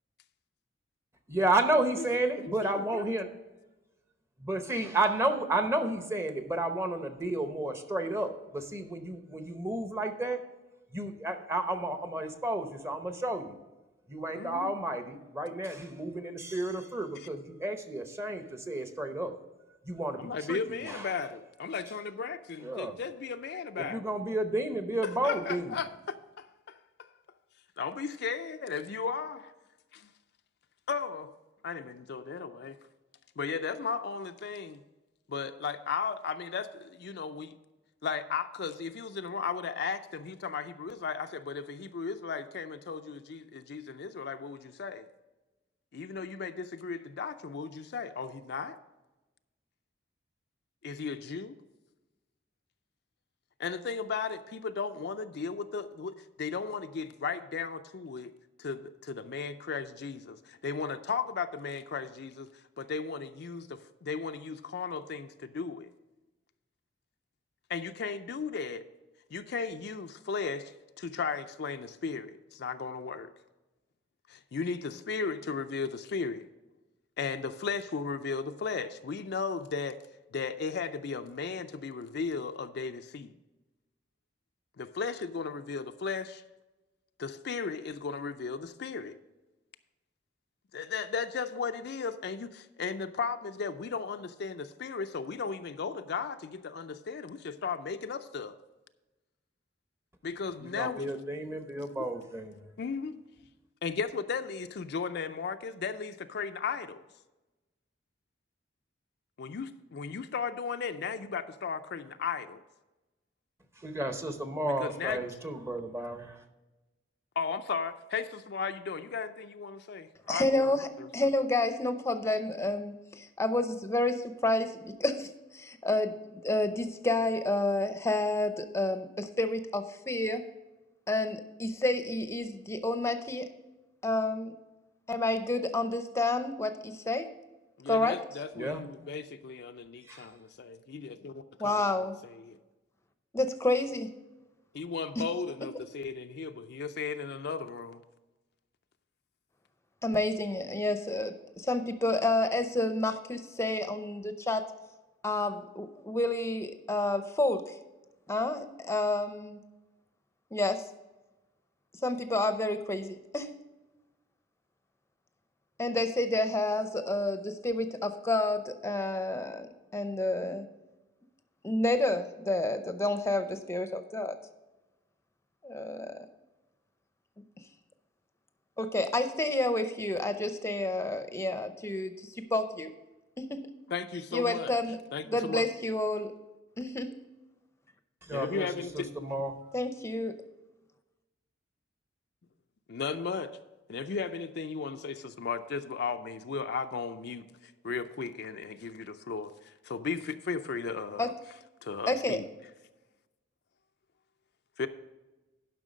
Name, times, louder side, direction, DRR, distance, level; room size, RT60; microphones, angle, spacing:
voice 1, 1.3-3.3 4.4-10.4 10.9-13.6 14.1-19.4 19.8-21.1 22.6-22.9 23.8-25.7 100.6-102.7 113.8-116.4 138.6-138.8 140.1-140.3 188.2-188.7 188.9-189.5, right 1 dB, 15° right, 7 dB, 0.8 m, -32 dB
voice 2, 2.4-3.0 14.3-14.7 17.2-17.3 20.2-24.0 25.0-27.1 27.8-29.5 29.9-30.1 30.9-31.3 31.6-32.8 33.4-34.8 35.3-37.6 38.0-45.1 45.9-48.8 50.8-51.6 53.6-58.3 58.6-62.5 62.8-65.9 67.7-68.8 69.3-73.3 74.3-76.5 77.2-80.0 80.3-83.3 84.8-86.4 87.2-89.2 90.7-98.6 100.2-101.1 102.8-103.2 103.8-107.0 109.4-112.6 114.8-115.2 117.4-120.7 121.0-121.1 137.8-142.6 144.7-148.0 183.9-184.7 185.1-185.7 188.3-189.4 192.9-193.6 193.9-201.3 201.8-202.4 204.8-204.9, left 5 dB, 60° left, 9 dB, 0.4 m, -35 dB
voice 3, 120.3-130.4 131.1-133.5 134.0-134.5 135.1-137.3 137.9-138.2 141.6-142.1 143.3-144.1 150.0-154.6 155.2-157.8 158.3-159.6 160.5-160.8 162.0-163.5 165.8-169.7 169.9-170.7 171.6-174.3 175.6-176.2 178.8-182.9 183.4-183.6 184.3-185.0 185.3-186.3 186.8-187.1 189.7-190.3 201.2-201.3 202.1-202.4, left 2 dB, 15° left, 9 dB, 0.6 m, -30 dB
11.0 x 5.7 x 5.1 m, 1.1 s
head